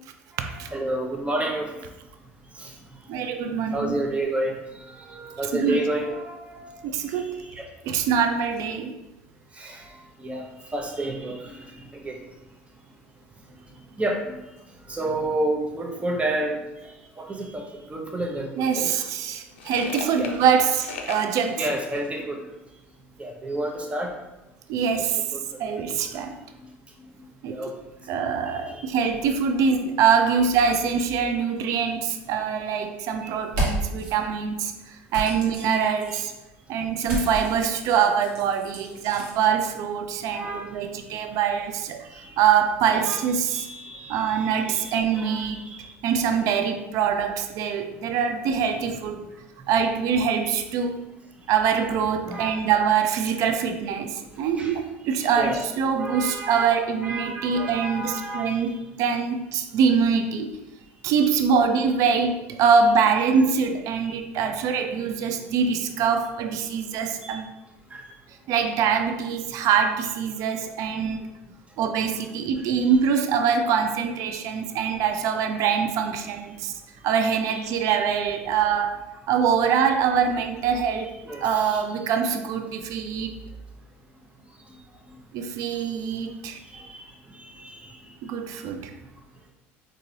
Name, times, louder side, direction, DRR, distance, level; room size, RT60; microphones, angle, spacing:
voice 1, 0.4-1.7 2.6-2.7 3.7-6.8 7.1-7.7 9.6-9.9 10.2-12.2 14.0-14.3 14.9-18.9 20.2-20.4 21.6-22.4 23.2-24.1 25.3-25.4 27.5-27.7 28.5-28.8 30.2-30.4 33.2-33.3 40.3-40.6 42.1-42.3 43.0-45.8 52.2-52.6 54.6-54.8 55.2-55.6 56.0-58.6 64.0-64.1 67.2-67.4 67.9-68.0 77.5-77.8 81.2-81.8 86.7-87.1 87.6-87.9, right 1 dB, 20° right, 1 dB, 0.8 m, -31 dB
voice 2, 3.1-3.9 5.5-5.8 6.8-7.4 7.8-8.9 18.6-21.7 24.7-25.2 25.6-26.3 27.4-27.6 28.1-34.7 35.1-36.3 36.7-42.1 42.4-43.7 44.1-45.6 46.0-49.3 49.7-51.0 51.5-60.6 61.0-67.5 68.5-71.2 71.8-76.8 77.0-79.0 79.3-81.1 81.4-83.3 85.3-86.6 88.2-88.9, right 6 dB, 60° right, 7 dB, 0.4 m, -24 dB
sound 1, 18.2-18.3 19.0-22.2, left 5 dB, 90° left, 0.4 m, -38 dB
sound 2, 33.4-34.1 35.1-36.2 37.0-39.3, right 2 dB, 75° right, 1.3 m, -31 dB
3.8 x 2.6 x 2.7 m, 0.96 s
hypercardioid pair, 80°, 6 cm